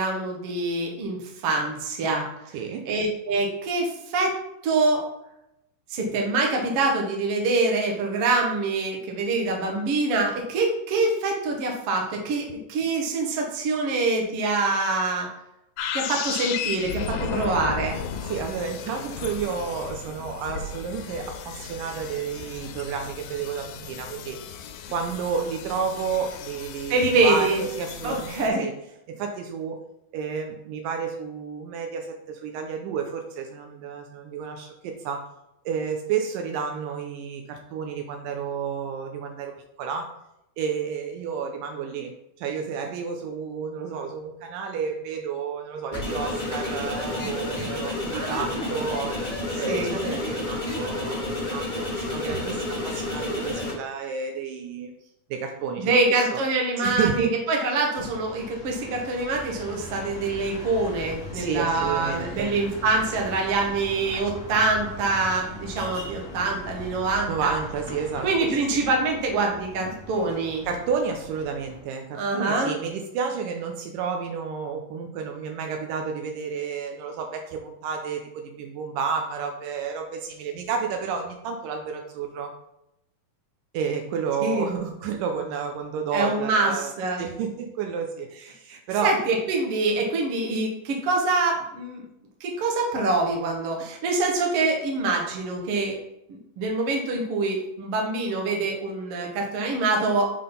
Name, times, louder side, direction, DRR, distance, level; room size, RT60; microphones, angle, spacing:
voice 1, 0.0-2.3 2.9-4.4 4.6-5.1 5.9-15.3 15.9-18.0 26.9-27.6 28.0-28.7 48.1-48.5 49.7-49.9 55.8-67.5 68.2-70.7 72.1-72.7 84.4-84.7 86.1-87.2 89.0-92.0 92.4-96.0 96.6-100.3, right 3 dB, 55° right, 1 dB, 1.8 m, -25 dB
voice 2, 2.5-2.9 18.3-24.4 24.9-28.7 29.1-29.8 30.1-35.2 35.7-39.5 39.8-40.1 40.6-49.2 49.6-54.9 55.3-56.4 56.8-57.3 61.3-62.5 67.3-68.5 70.7-82.5 83.7-89.2, right 6 dB, 80° right, 3 dB, 2.2 m, -31 dB
sound 1, 15.8-28.5, left 6 dB, 90° left, 2.3 m, -35 dB
sound 2, 45.9-53.7, left 2 dB, 20° left, 1.5 m, -30 dB
sound 3, 57.9-71.8, left 1 dB, 40° left, 1.1 m, -40 dB
6.6 x 3.8 x 5.3 m, 0.84 s
omnidirectional pair, 4.0 m